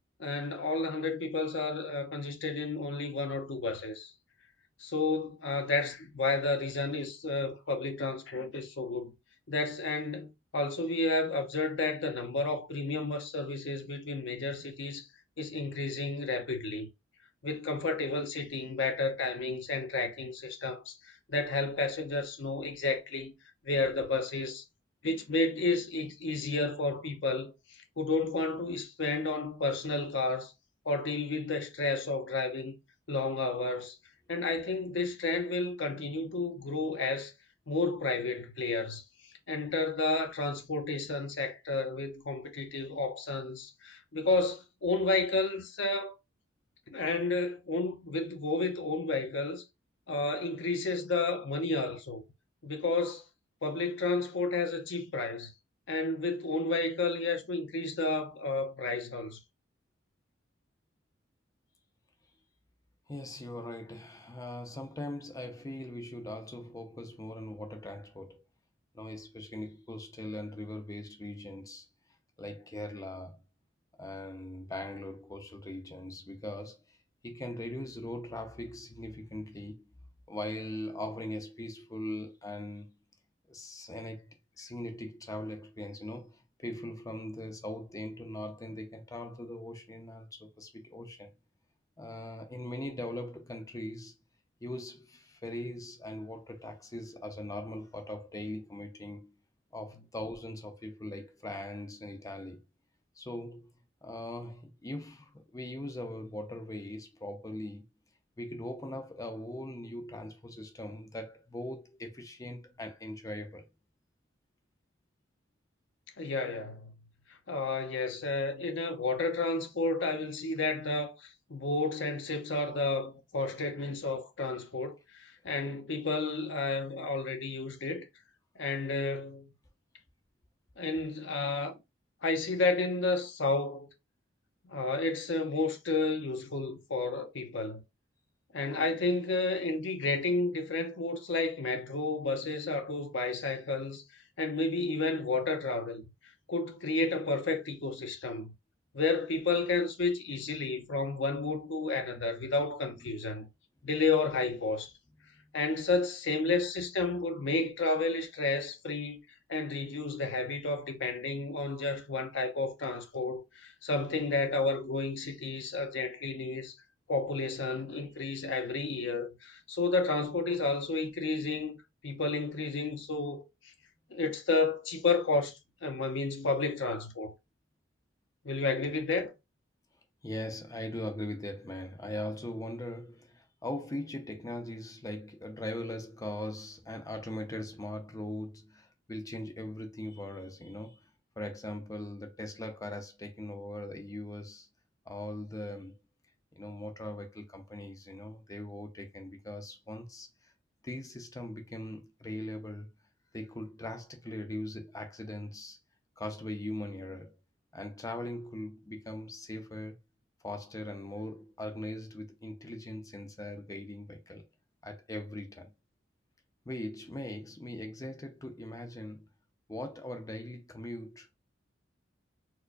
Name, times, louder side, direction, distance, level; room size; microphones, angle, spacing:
voice 1, 0.2-4.1 4.8-9.1 9.5-15.1 15.4-16.9 17.4-23.3 23.6-24.6 25.0-30.5 30.9-32.8 33.1-34.0 34.3-37.3 37.7-39.0 39.5-46.1 46.9-49.6 50.1-52.2 52.6-53.2 53.6-55.5 55.9-59.4 116.2-116.9 117.5-128.1 128.6-129.5 130.8-131.8 132.2-133.9 134.6-137.8 138.5-144.0 144.4-146.0 146.5-148.5 148.9-153.5 153.8-154.9 155.5-159.2 159.5-166.7 167.1-173.4 174.1-175.5 175.8-177.3 178.4-179.3, left 3 dB, 70° left, 0.7 m, -31 dB
voice 2, 63.1-68.4 68.9-71.9 72.4-73.4 74.0-77.0 77.2-79.8 80.3-82.9 83.5-91.3 92.0-94.1 94.6-99.3 99.7-102.7 103.2-103.7 104.0-107.8 108.4-113.7 153.0-153.1 180.2-191.1 191.4-194.7 195.1-196.0 196.6-200.5 200.8-202.9 203.3-205.8 206.2-207.4 207.7-210.0 210.4-214.4 214.8-215.7 216.7-219.2 219.7-221.3, left 1 dB, 20° left, 0.5 m, -41 dB
4.4 x 2.1 x 2.5 m
head